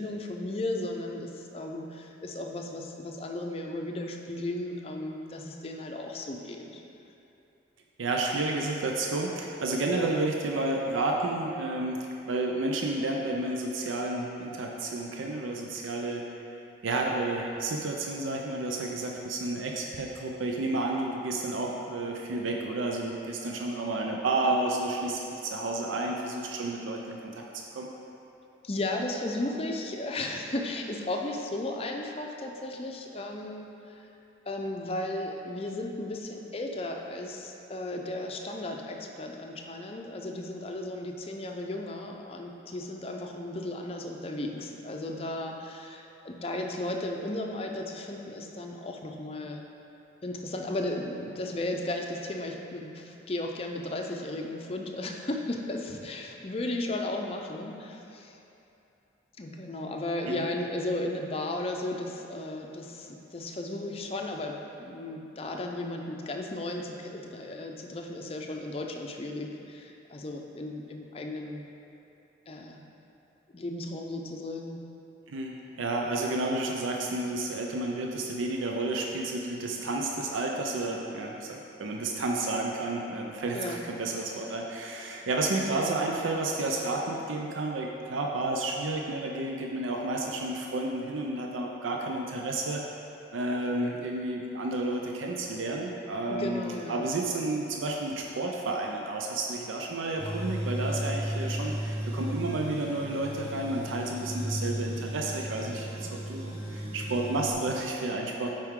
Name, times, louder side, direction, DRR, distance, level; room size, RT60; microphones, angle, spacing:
voice 1, 0.0-6.8 28.6-34.0 34.5-49.6 50.2-58.4 59.4-71.6 72.5-72.8 73.5-74.8 83.5-83.8 96.3-97.1, left 1 dB, 30° left, 2 dB, 0.5 m, -35 dB
voice 2, 8.0-16.2 16.8-27.4 27.7-27.9 60.3-60.5 75.3-92.8 93.3-96.6 96.9-108.6, right 2 dB, 90° right, 0 dB, 0.5 m, -31 dB
Tools, 100.2-107.5, equal, 30° right, 1.1 m, -34 dB
9.2 x 4.5 x 3.7 m, 2.8 s
head